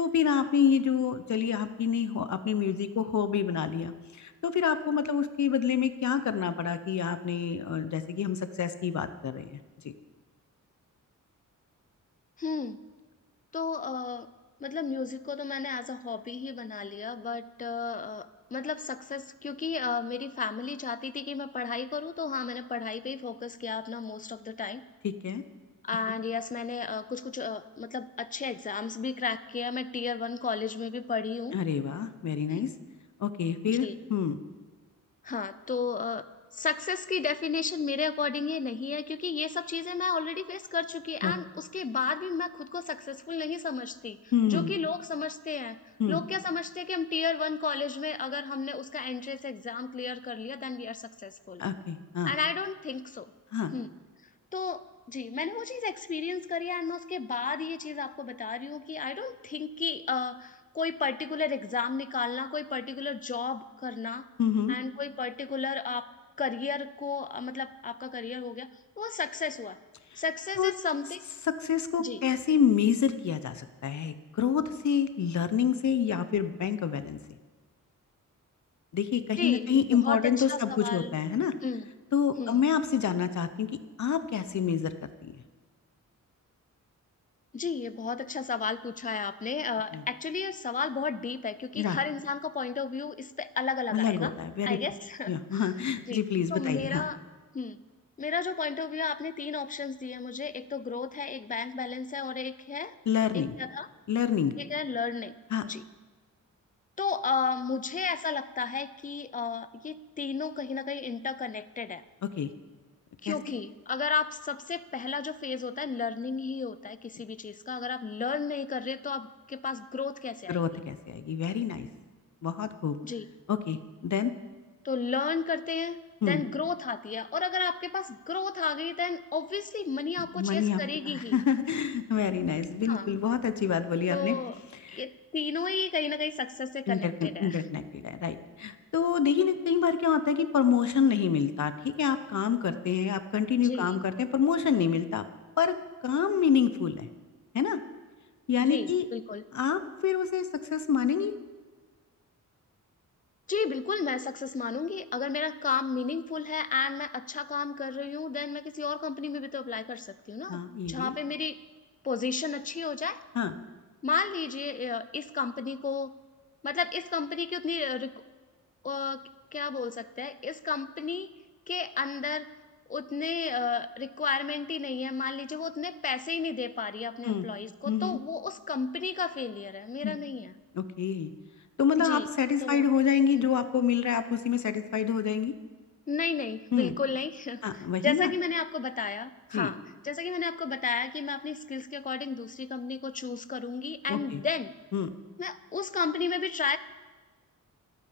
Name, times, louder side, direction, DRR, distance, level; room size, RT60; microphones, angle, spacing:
voice 1, 0.0-9.6 25.2-25.4 31.5-32.7 33.2-34.4 41.2-41.3 44.3-44.7 46.0-46.2 51.6-52.3 53.5-53.7 64.4-64.8 70.1-70.2 70.6-70.7 71.6-77.2 78.9-81.5 82.1-83.7 84.0-84.9 85.2-85.4 89.9-90.0 91.7-92.0 93.9-94.8 95.3-97.0 103.1-103.5 104.1-104.5 105.5-105.6 112.2-112.5 113.3-113.4 120.5-121.9 122.4-123.0 123.5-123.8 124.0-124.3 126.2-126.4 130.3-130.8 131.1-134.3 134.8-135.0 136.9-145.3 145.6-145.7 146.0-147.1 147.5-147.8 148.5-149.1 149.5-151.3 160.5-161.1 163.4-163.5 177.2-177.5 177.9-178.2 180.0-180.1 180.7-181.3 181.8-185.5 186.7-186.9 187.6-188.3 189.5-189.7 194.1-194.4 194.9-195.1, left 8 dB, 60° left, 12 dB, 0.9 m, -27 dB
voice 2, 12.4-12.8 13.5-14.3 14.6-24.8 25.8-31.5 32.5-32.6 33.7-33.9 35.2-36.2 36.5-45.8 46.1-51.7 52.3-53.3 53.7-53.9 54.5-64.3 64.7-66.1 66.4-68.7 69.0-69.8 70.2-71.2 72.0-72.2 79.4-81.2 81.6-81.9 82.4-82.7 87.5-94.3 94.6-95.7 96.1-96.2 96.5-97.2 97.5-97.8 98.2-102.9 103.3-103.9 104.6-105.3 105.6-105.8 107.0-112.0 113.2-120.8 123.0-123.3 124.8-131.4 132.9-133.1 134.1-134.5 134.9-137.6 143.6-144.0 148.6-149.4 153.5-160.6 160.9-161.6 162.0-163.2 164.0-166.1 166.6-168.1 168.8-169.2 169.5-171.3 171.7-172.5 172.9-180.5 182.0-182.3 182.6-182.9 183.3-183.5 186.1-189.8 190.0-194.7 195.4-196.8, left 5 dB, 25° left, 15 dB, 0.5 m, -33 dB
26.5 x 8.8 x 5.2 m, 1.4 s
wide cardioid pair, 175°, 32 cm